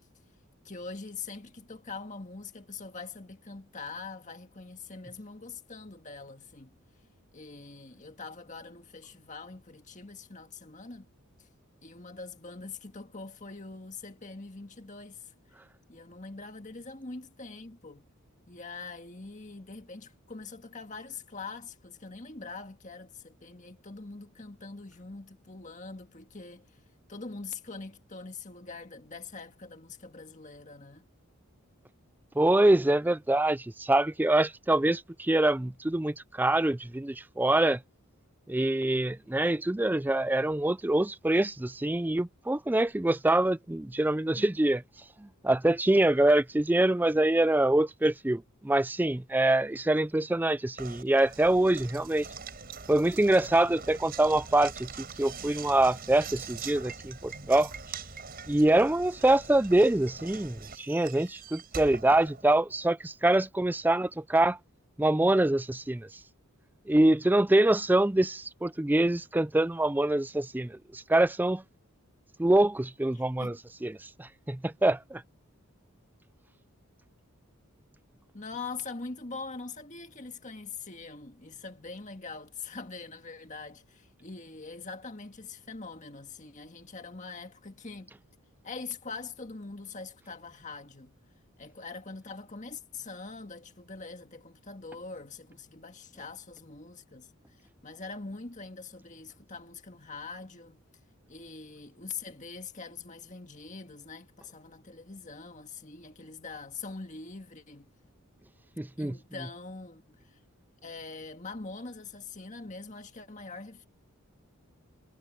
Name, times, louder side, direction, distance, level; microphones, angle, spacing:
voice 1, 0.6-6.7 7.3-11.1 11.4-11.5 11.8-15.3 15.9-18.1 18.5-26.8 27.1-31.1 73.1-73.6 78.3-88.1 88.6-91.2 91.6-100.8 101.3-107.9 109.0-110.4 110.8-113.9, left 4 dB, 35° left, 1.8 m, -43 dB
voice 2, 32.4-37.8 38.5-44.8 45.2-52.3 52.9-54.9 55.2-57.7 58.5-64.6 65.0-66.2 66.9-71.6 72.4-73.5 73.8-75.2 108.8-109.1, right 1 dB, 10° right, 0.3 m, -25 dB
Knock, 50.8-62.9, right 5 dB, 40° right, 6.4 m, -43 dB
head